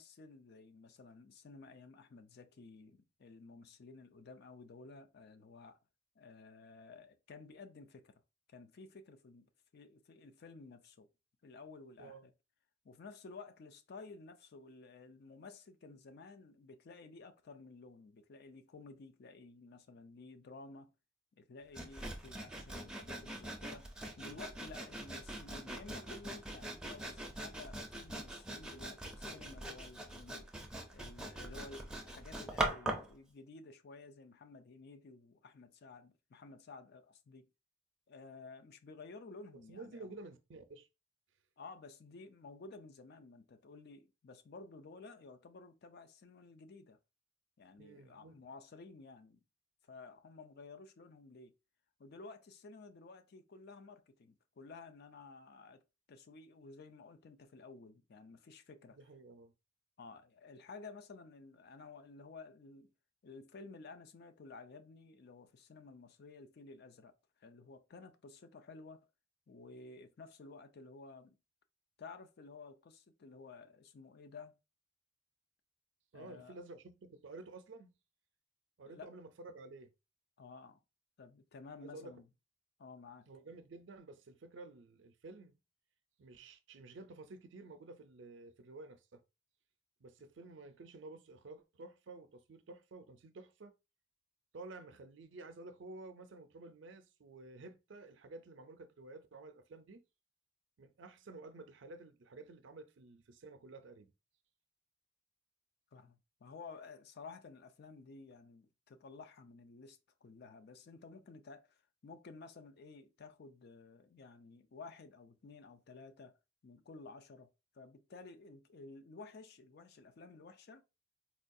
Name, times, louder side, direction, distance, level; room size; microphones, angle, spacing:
voice 1, 0.0-5.8 6.2-8.2 8.5-11.1 11.4-12.3 12.8-20.9 21.4-23.9 24.2-30.5 30.9-37.5 38.1-40.1 41.6-47.0 47.6-49.4 49.8-51.5 52.0-55.8 56.1-59.0 60.0-62.9 63.2-67.2 67.4-69.1 69.5-71.4 72.0-74.5 76.1-76.6 78.9-79.1 80.4-80.8 81.2-82.2 82.8-83.3 105.9-116.4 116.6-117.5 117.7-120.8, left 3 dB, 55° left, 0.4 m, -53 dB
Sawing, 21.7-33.1, right 1 dB, 5° right, 0.5 m, -42 dB
voice 2, 39.5-40.9 47.8-48.4 58.9-59.5 76.1-78.0 78.8-79.9 81.8-82.2 83.3-85.5 86.2-89.2 90.0-93.7 94.5-100.0 100.8-104.1, right 3 dB, 65° right, 0.5 m, -52 dB
4.2 x 2.3 x 2.6 m
head